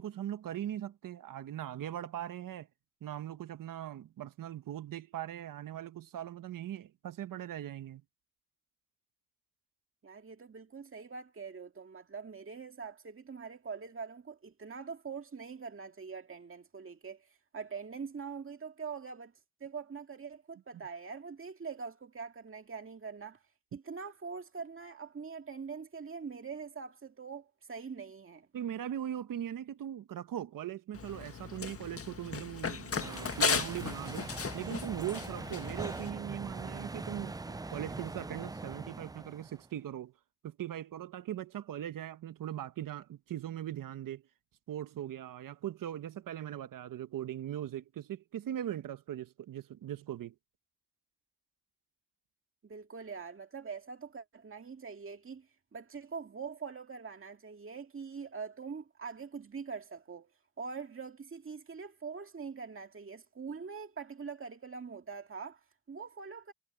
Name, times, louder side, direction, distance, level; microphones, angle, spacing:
voice 1, 0.0-2.7 3.0-8.0 28.5-34.3 34.5-40.1 40.4-44.2 44.7-50.3, right 11 dB, 75° right, 1.3 m, -40 dB
voice 2, 10.0-19.3 19.6-23.4 23.7-28.5 52.6-60.3 60.6-66.5, right 5 dB, 40° right, 2.1 m, -43 dB
Run, 30.9-36.1, left 6 dB, 45° left, 1.7 m, -36 dB
sound 1, 33.0-39.7, right 3 dB, 10° right, 0.5 m, -42 dB
cardioid pair, 60°, 33 cm